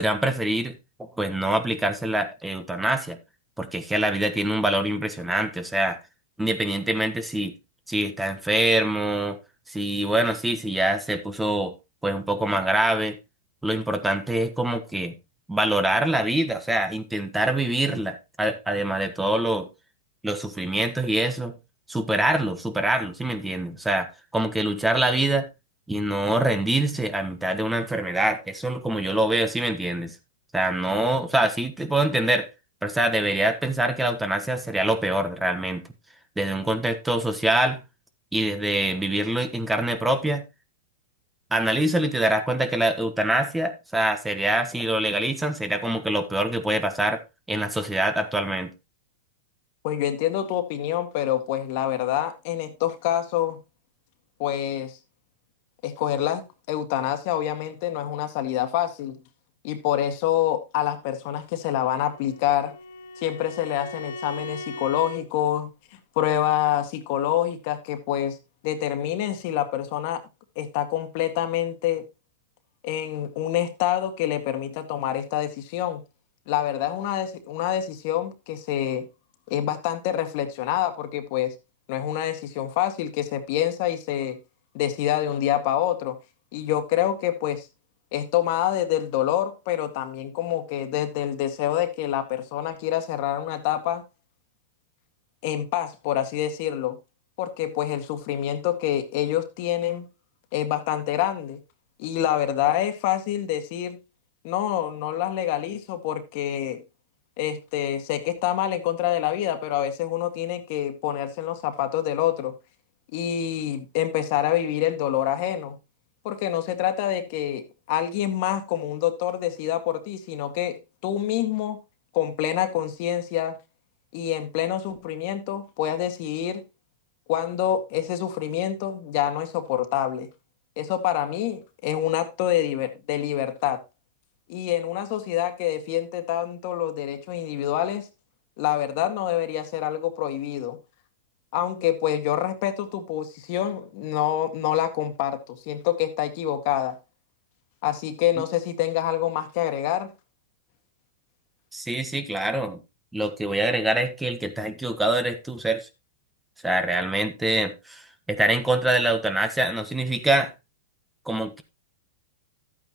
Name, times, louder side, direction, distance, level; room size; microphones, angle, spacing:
voice 1, 0.0-3.2 3.6-6.0 6.4-7.5 7.9-9.4 9.7-11.7 12.0-13.2 13.6-15.1 15.5-19.7 20.2-21.6 21.9-25.5 25.9-30.1 30.5-32.5 32.8-35.8 36.4-37.8 38.3-40.5 41.5-47.2 47.5-48.7 148.4-148.5 151.7-152.8 153.1-155.9 156.6-158.0 158.3-160.5 161.3-161.6, right 1 dB, 5° right, 1.4 m, -24 dB
voice 2, 49.8-53.6 54.4-55.0 55.8-59.2 59.6-62.7 63.2-68.4 68.6-70.2 70.6-72.0 72.8-76.0 76.5-79.1 79.5-81.5 81.9-84.4 84.7-86.2 86.5-87.7 88.1-94.0 95.4-97.0 97.4-100.1 100.5-101.6 102.0-104.0 104.4-106.8 107.4-112.5 113.1-115.8 116.2-121.8 122.1-123.6 124.1-126.6 127.3-130.3 130.8-133.8 134.5-138.1 138.6-140.8 141.5-147.0 147.8-150.1, left 11 dB, 55° left, 2.0 m, -26 dB
Bowed string instrument, 61.7-65.2, left 2 dB, 80° left, 1.8 m, -39 dB
12.5 x 8.9 x 3.0 m
hypercardioid pair, 115°, 0 cm